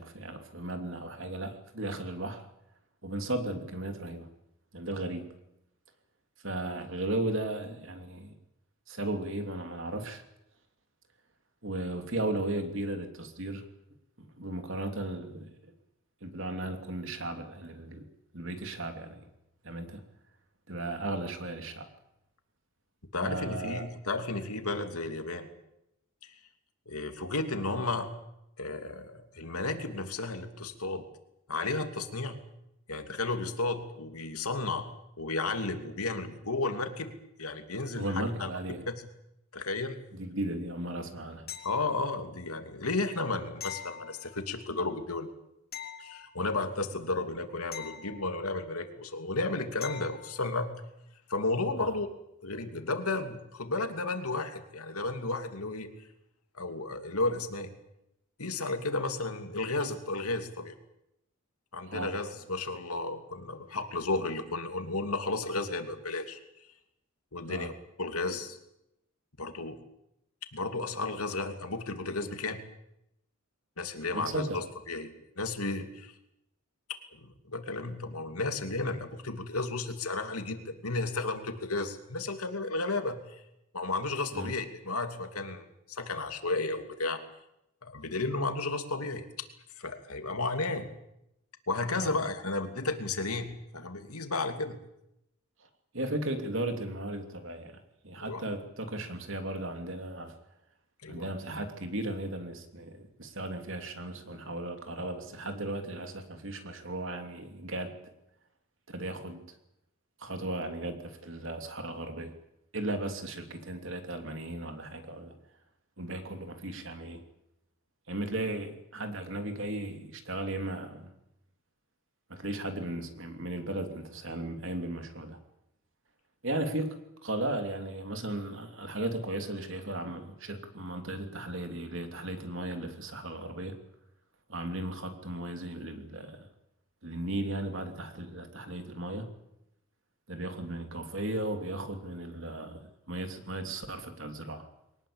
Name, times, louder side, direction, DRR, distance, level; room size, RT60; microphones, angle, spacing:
voice 1, 0.0-2.4 3.0-4.3 4.7-5.3 6.4-8.3 8.9-10.2 11.6-13.6 14.2-15.7 16.2-18.1 18.3-19.3 19.6-20.0 20.7-21.9 23.2-23.8 37.9-38.8 40.1-41.5 51.8-51.9 61.8-62.1 67.5-67.7 74.1-74.6 84.3-84.6 92.0-92.2 95.9-100.3 101.1-107.9 108.9-109.6 110.2-112.4 112.7-115.3 116.0-117.2 118.1-121.1 122.3-125.4 126.4-133.8 134.5-136.5 137.0-139.3 140.3-144.6, right 1 dB, 60° right, 6 dB, 3.1 m, -36 dB
voice 2, 23.1-25.5 26.2-26.3 26.9-28.1 28.6-31.0 31.5-32.4 32.9-34.9 35.2-38.5 38.9-39.0 39.5-40.0 41.6-45.3 46.0-50.7 51.3-52.1 52.4-55.9 56.6-57.7 58.4-60.7 61.7-66.4 67.3-67.7 68.0-68.6 69.4-69.8 70.5-72.6 73.8-76.1 77.2-83.4 83.7-87.2 87.8-89.3 89.8-90.9 91.7-94.8 98.2-98.4 101.0-101.3, left 3 dB, 90° left, 7 dB, 2.9 m, -33 dB
sound 1, 41.5-42.2 43.6-44.7 45.7-46.7 47.7-48.7 49.8-50.4 53.2-53.3, left 9 dB, 45° left, 3.5 m, -44 dB
23.0 x 19.0 x 8.9 m, 0.83 s
head